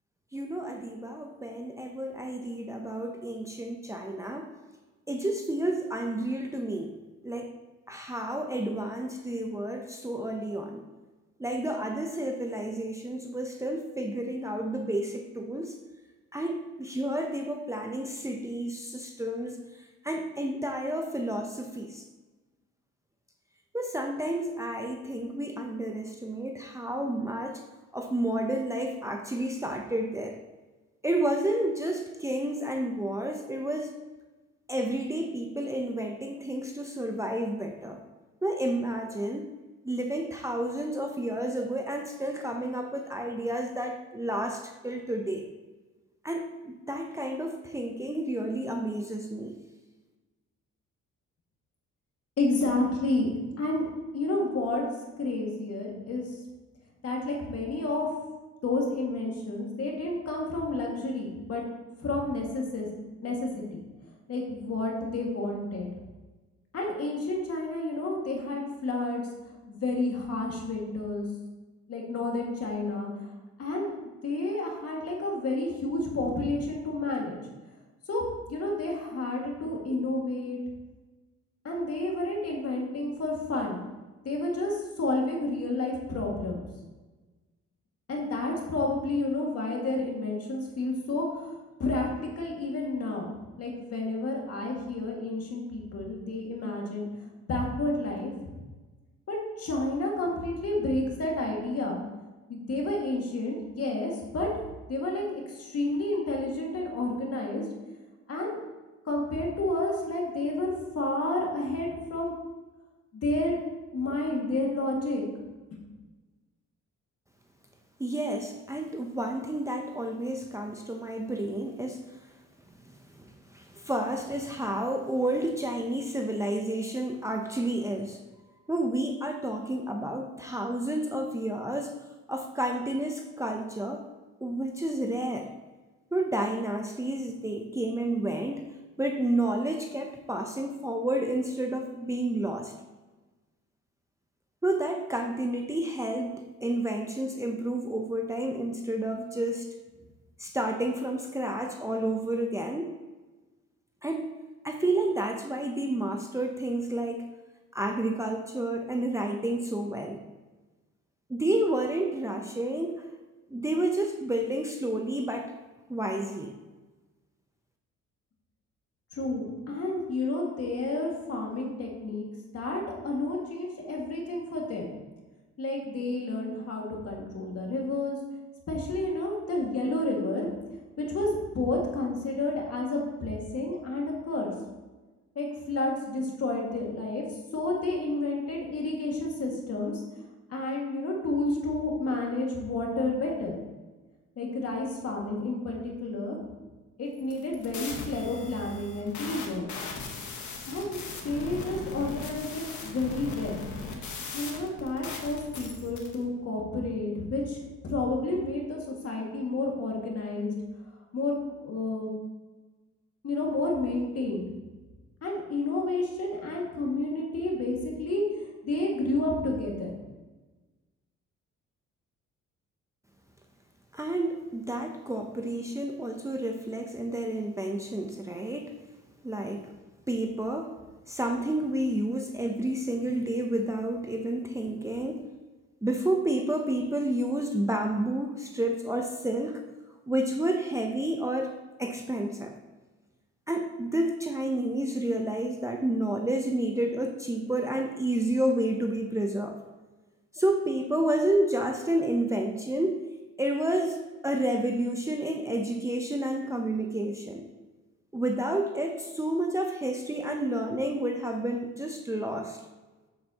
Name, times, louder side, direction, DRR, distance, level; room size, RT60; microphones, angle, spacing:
voice 1, 0.3-4.5 5.1-6.9 7.2-7.5 7.9-10.8 11.4-15.7 16.3-19.6 20.0-22.0 23.7-27.6 27.9-30.4 31.0-33.9 34.7-38.0 38.4-39.5 39.8-45.5 46.2-49.6 118.0-122.0 123.5-128.2 128.7-132.0 132.3-134.0 134.4-135.5 136.1-138.6 139.0-142.7 144.6-149.7 150.4-152.9 154.0-154.3 154.6-157.3 157.7-160.2 161.3-163.1 163.5-165.5 165.9-166.5 223.9-228.7 229.2-229.7 230.1-230.7 231.1-235.3 235.8-239.6 240.1-242.5 243.5-249.6 250.3-253.0 253.4-257.4 258.1-262.6, right 1 dB, 10° right, 2 dB, 0.7 m, -30 dB
voice 2, 52.4-53.3 53.6-53.8 54.1-54.8 55.2-56.4 57.0-58.1 58.6-61.6 62.0-62.9 63.2-63.9 64.3-65.9 66.7-69.2 69.7-71.3 71.9-73.1 73.6-73.9 74.2-77.4 78.1-80.6 81.6-83.8 84.2-86.6 88.1-91.5 91.8-92.1 92.4-93.3 93.6-97.1 97.4-98.3 99.3-102.0 102.5-107.7 108.3-108.6 109.1-112.3 113.1-113.6 113.9-115.2 169.1-172.3 172.5-174.9 175.6-178.2 178.7-180.5 181.0-184.5 185.4-187.2 187.5-190.0 190.5-193.5 194.4-196.4 197.0-199.7 200.7-201.0 201.2-203.6 204.3-210.5 211.1-211.4 211.6-212.1 213.2-214.4 215.2-218.2 218.6-219.9, left 2 dB, 55° left, -1 dB, 2.1 m, -30 dB
sound 1, 197.2-206.2, left 4 dB, 70° left, 1.4 m, -39 dB
7.8 x 7.2 x 2.9 m, 1.2 s
cardioid pair, 90°, 30 cm